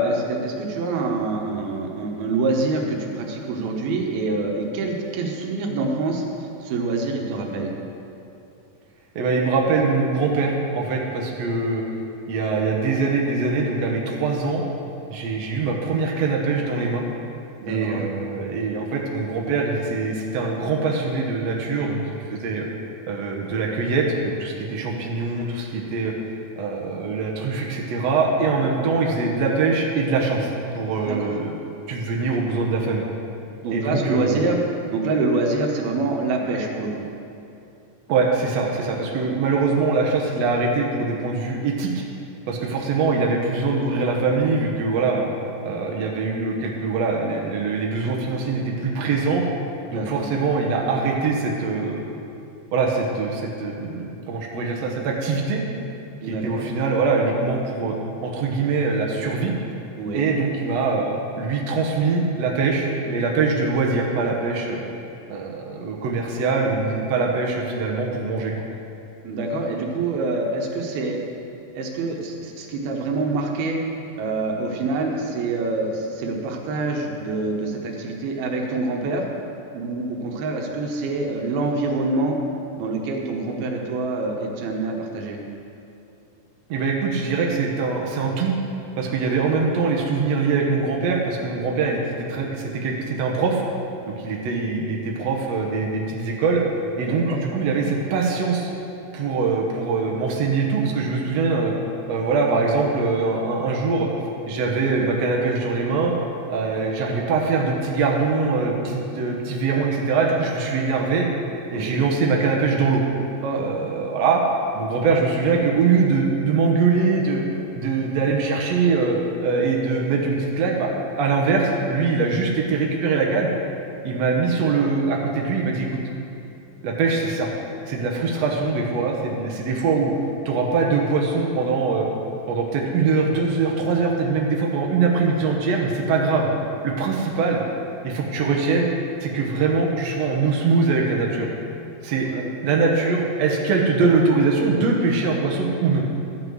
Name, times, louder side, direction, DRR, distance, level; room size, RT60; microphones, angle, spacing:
voice 1, 0.0-7.7 17.6-18.0 31.1-31.3 33.6-34.6 34.9-36.9 49.9-50.3 56.2-56.7 60.0-60.2 69.2-71.2 71.7-73.8 74.2-79.3 79.7-82.4 82.8-85.4 97.0-97.4 111.7-112.0 113.4-113.6 142.3-142.4, right 3 dB, 85° right, 0 dB, 3.0 m, -26 dB
voice 2, 9.1-11.8 12.3-14.6 15.1-17.0 17.7-22.0 22.3-22.6 23.1-26.1 26.6-31.5 31.9-33.0 33.7-34.4 38.1-42.0 42.5-45.2 45.6-49.4 49.9-52.0 52.7-55.6 56.3-59.5 60.1-64.8 65.3-68.5 86.7-88.5 89.0-93.6 94.1-96.6 97.0-98.7 99.1-101.7 102.1-104.1 104.5-106.1 106.5-111.3 111.7-113.0 113.6-114.4 114.7-117.4 117.7-119.2 119.4-120.9 121.2-123.5 124.0-125.9 126.8-127.5 127.9-130.1 130.4-132.1 132.5-136.5 136.8-137.6 138.0-138.9 139.2-141.5 142.0-142.3 142.6-146.0, right 4 dB, 65° right, -1 dB, 1.7 m, -22 dB
13.0 x 5.8 x 7.7 m, 2.7 s
omnidirectional pair, 4.3 m